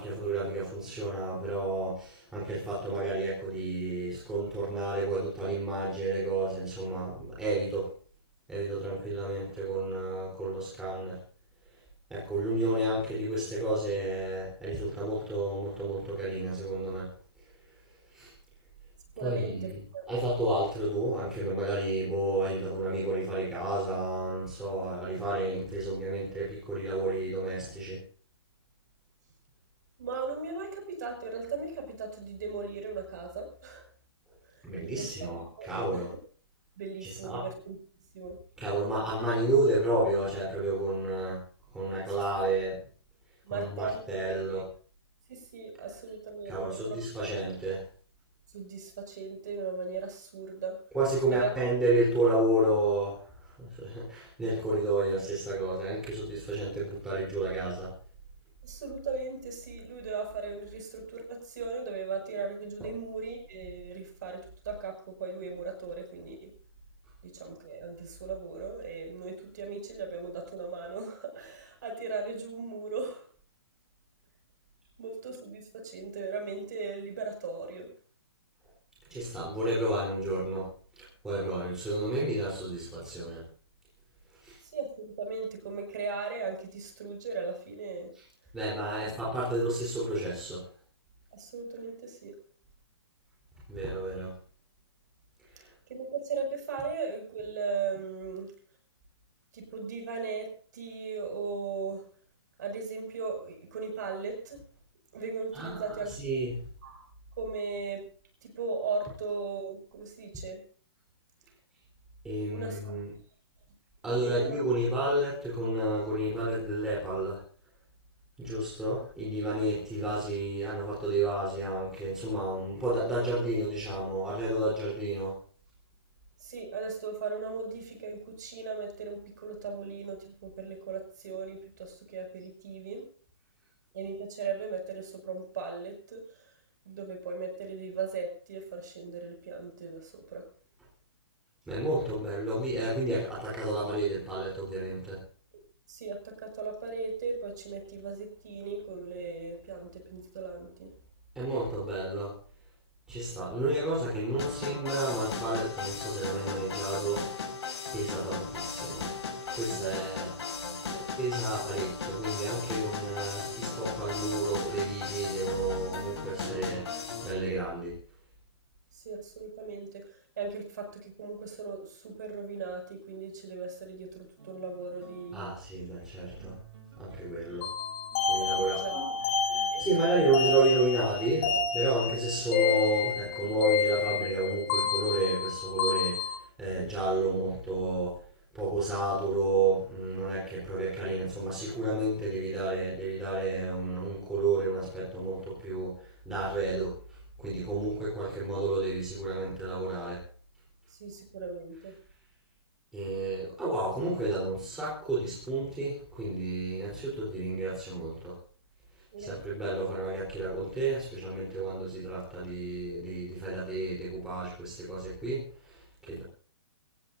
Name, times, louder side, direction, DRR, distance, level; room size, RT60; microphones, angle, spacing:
voice 1, 0.0-7.9 8.5-11.2 12.1-17.1 18.1-18.3 19.2-19.8 20.1-28.0 34.6-36.1 37.0-37.4 38.6-41.4 41.7-42.8 43.5-44.7 46.5-47.9 50.9-57.9 62.8-62.9 79.1-83.5 84.4-84.6 88.1-88.2 88.5-90.7 93.7-94.4 95.5-95.7 105.5-106.7 112.2-113.1 114.0-117.4 118.4-125.4 141.7-145.2 151.4-152.4 153.1-157.3 157.9-159.1 159.5-160.3 161.2-166.9 167.2-168.0 175.3-176.6 177.0-177.7 178.3-179.0 179.5-188.2 188.5-200.2 202.9-208.4 209.2-216.2, right 2 dB, 5° right, -8 dB, 4.0 m, -31 dB
voice 2, 19.2-20.1 30.0-33.9 34.5-34.7 35.0-36.0 36.8-37.8 38.1-38.4 43.4-44.6 45.3-47.0 48.5-50.8 51.3-51.5 58.6-66.5 67.2-73.3 75.0-77.9 84.6-88.1 89.0-89.1 91.3-92.3 95.9-98.5 99.5-102.0 102.6-104.6 105.1-106.1 106.8-107.0 107.4-108.0 108.4-110.6 112.5-112.9 114.0-114.6 126.4-133.1 133.9-136.5 136.8-140.5 145.9-150.9 159.7-160.0 160.9-161.1 168.9-175.5 178.4-179.1 179.7-180.1 200.9-201.9 209.1-209.7, right 4 dB, 40° right, 3 dB, 6.4 m, -37 dB
sound 1, 154.4-167.3, left 5 dB, 70° left, 5.7 m, -37 dB
sound 2, 174.4-185.3, right 5 dB, 75° right, 4.9 m, -53 dB
sound 3, 177.6-186.3, left 5 dB, 25° left, 2.8 m, -30 dB
26.0 x 16.0 x 2.7 m, 0.44 s
hypercardioid pair, 180°, 14 cm